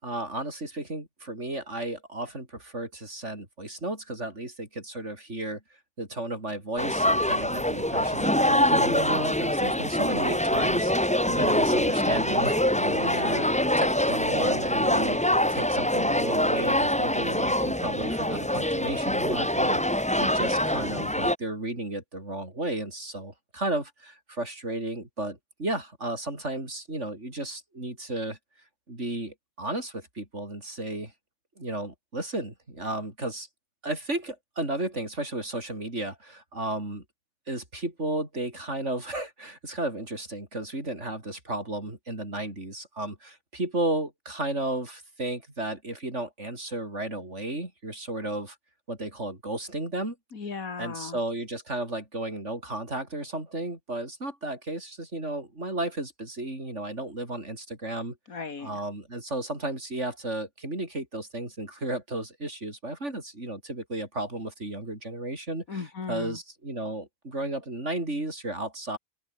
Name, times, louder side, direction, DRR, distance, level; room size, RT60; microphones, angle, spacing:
voice 1, 0.0-5.6 6.0-13.4 13.8-28.4 28.9-31.1 31.6-33.5 33.8-37.0 37.5-48.6 48.9-50.2 50.8-58.2 58.6-69.0, right 2 dB, 55° right, 6.7 m, -34 dB
sound 1, 6.8-21.3, left 1 dB, 5° left, 1.4 m, -24 dB
voice 2, 13.0-13.7 50.3-51.2 58.3-58.8 65.7-66.4, left 5 dB, 90° left, 2.8 m, -36 dB
open air
omnidirectional pair, 1.4 m